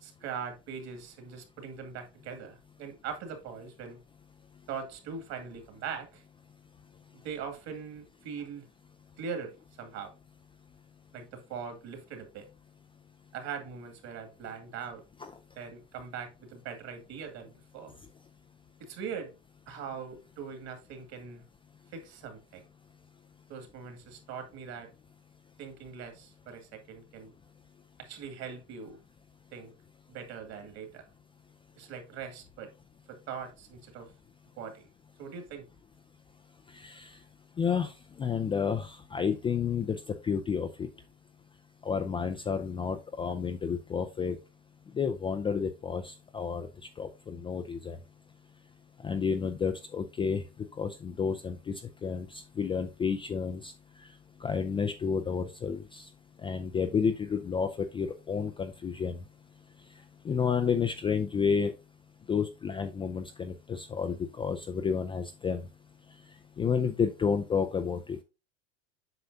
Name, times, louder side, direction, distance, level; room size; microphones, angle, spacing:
voice 1, 0.0-4.0 4.7-6.2 7.2-8.7 9.2-10.1 11.1-12.5 13.3-15.0 15.6-17.9 18.8-19.4 19.7-21.4 21.9-22.6 23.5-24.9 25.6-27.3 28.0-29.0 29.5-29.7 30.1-31.0 31.8-32.7 33.1-34.1 34.6-34.9 35.2-35.7, right 6 dB, 45° right, 2.1 m, -41 dB
voice 2, 36.7-37.2 37.6-37.9 38.2-40.9 41.8-44.4 44.9-46.7 47.0-48.0 49.0-50.4 50.8-51.7 52.0-53.7 54.4-56.1 56.4-59.2 60.2-61.7 62.3-65.6 66.6-68.2, left 6 dB, 15° left, 0.4 m, -30 dB
7.9 x 5.4 x 2.6 m
supercardioid pair, 115°, 35 cm